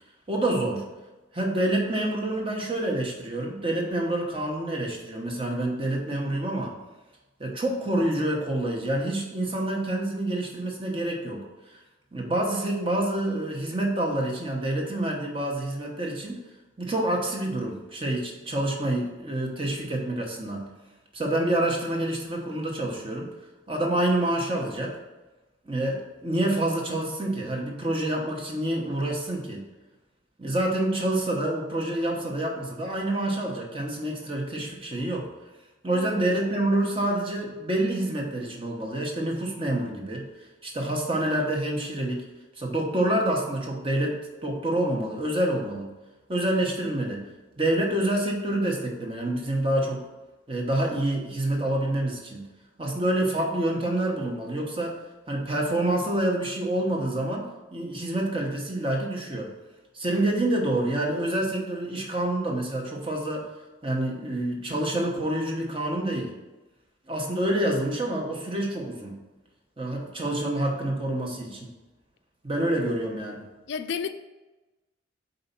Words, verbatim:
O da zor. Hem devlet memurluğunu ben şöyle eleştiriyorum. Devlet memurları kanununu eleştiriyorum. Mesela ben devlet memuruyum ama ya çok koruyucu ve kollayıcı. Yani hiç insanların kendisini geliştirmesine gerek yok. Bazı bazı hizmet dalları için, yani devletin verdiği bazı hizmetler için bu çok aksi bir durum. Şey, çalışmayı e, teşvik etmek açısından. Mesela ben bir araştırma geliştirme kurumunda çalışıyorum. Adam aynı maaşı alacak. E, niye fazla çalışsın ki? Yani bir proje yapmak için niye uğraşsın ki? E, zaten çalışsa da, bu projeyi yapsa da yapmasa da aynı maaşı alacak. Kendisine ekstra bir teşvik şeyi yok. O yüzden devlet memurları sadece belli hizmetler için olmalı. Ya işte nüfus memuru gibi, işte hastanelerde hemşirelik, mesela doktorlar da aslında çok devlet doktoru olmamalı, özel olmalı. Özelleştirilmeli. Devlet özel sektörü desteklemeli. Yani bizim daha çok, daha iyi hizmet alabilmemiz için. Aslında öyle farklı yöntemler bulunmalı. Yoksa hani performansa dayalı bir şey olmadığı zaman hizmet kalitesi illaki düşüyor. Senin dediğin de doğru. Yani özel sektör iş kanunu da mesela çok fazla, yani çalışanı koruyucu bir kanun değil. Aslında öyle yazılmış ama o süreç çok uzun. Çalışanın hakkını koruması için. Ben öyle görüyorum yani. Ya denet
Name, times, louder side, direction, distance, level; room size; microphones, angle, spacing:
voice 1, 0.3-0.8 1.3-6.8 7.4-11.8 12.1-16.4 16.8-20.7 21.1-23.3 23.7-25.0 25.7-29.6 30.4-35.3 35.8-40.2 40.6-42.2 42.6-45.9 46.3-47.2 47.6-50.1 50.5-52.4 52.8-55.0 55.3-59.5 59.9-63.5 63.8-66.3 67.1-69.2 69.8-71.7 72.4-73.4, right 1 dB, 25° right, 1.0 m, -27 dB
voice 2, 35.9-36.3 73.7-74.1, left 6 dB, 60° left, 0.3 m, -32 dB
4.8 x 4.0 x 5.6 m
head